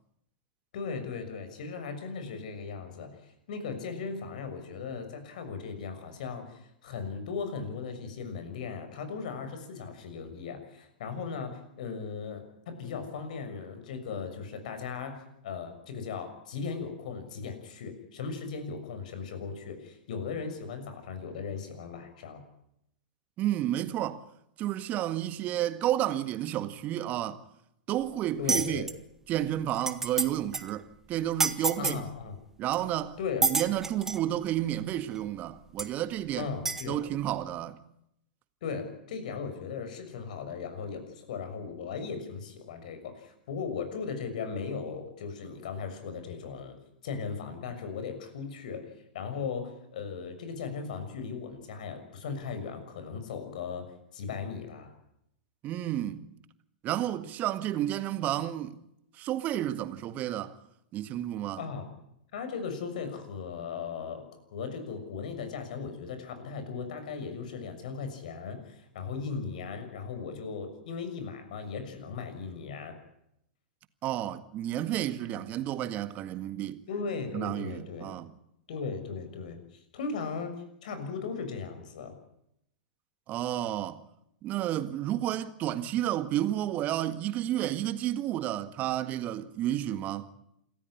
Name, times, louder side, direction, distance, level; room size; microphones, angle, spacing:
voice 1, 0.7-22.4 28.4-28.9 31.8-32.4 33.2-33.4 36.4-37.0 38.6-46.7 47.0-48.9 49.1-53.9 54.1-54.9 61.6-61.9 62.3-73.0 76.9-78.1 78.7-80.5 80.8-82.2, left 5 dB, 60° left, 6.4 m, -37 dB
voice 2, 23.4-24.2 24.6-27.4 27.9-28.8 29.3-32.0 32.6-36.5 36.9-37.8 55.6-56.3 56.8-58.8 59.2-60.6 60.9-61.6 74.0-76.8 77.3-78.3 83.3-84.0 84.4-90.3, right 12 dB, 35° right, 1.8 m, -31 dB
sound 1, 28.5-28.9 29.5-29.6 29.7-30.3 30.5-30.7 31.4-32.0 32.7-32.8 33.4-34.2 35.1-35.2 35.8-35.9 36.6-36.8, right 3 dB, 10° right, 1.9 m, -28 dB
28.0 x 15.0 x 9.9 m
hypercardioid pair, 105°, 5 cm